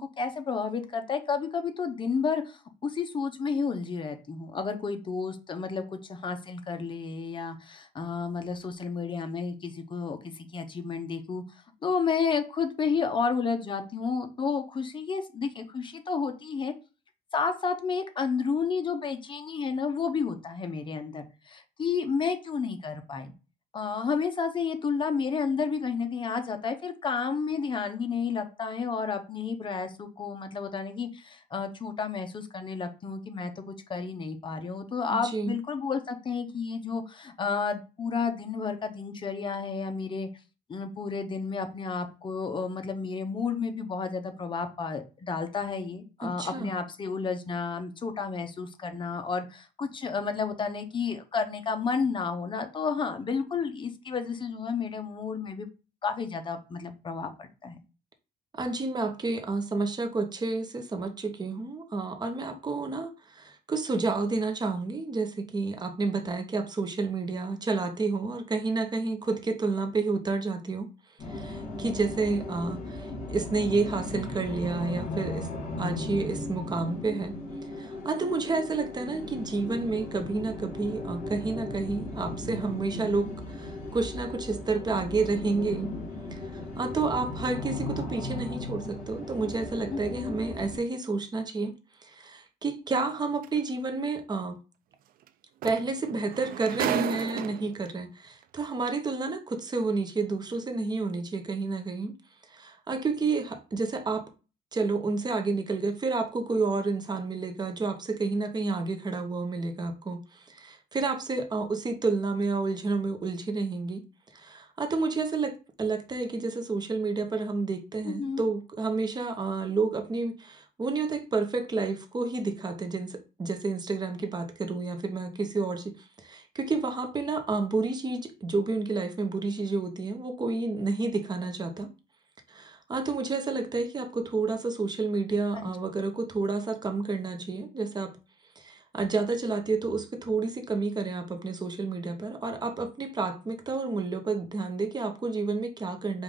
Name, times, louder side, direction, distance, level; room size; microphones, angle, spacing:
voice 1, 0.0-5.8 6.1-11.4 11.8-16.7 17.3-23.3 23.7-40.3 40.7-55.7 56.0-57.8 89.9-90.3 118.0-118.4 135.5-135.8, left 5 dB, 30° left, 0.8 m, -31 dB
voice 2, 35.1-35.5 46.2-46.7 58.5-70.9 71.3-75.5 75.8-77.3 77.8-85.9 86.3-91.7 92.0-94.6 95.6-102.1 102.5-104.2 104.7-114.0 114.3-131.9 132.5-138.2 138.6-146.2, right 3 dB, 25° right, 0.9 m, -30 dB
sound 1, 71.2-90.8, left 2 dB, 50° left, 2.6 m, -37 dB
sound 2, 93.4-93.6 95.3-95.4 95.6-97.9 98.8-98.9, right 11 dB, 60° right, 0.4 m, -32 dB
5.0 x 2.5 x 3.8 m
cardioid pair, 110°, 17 cm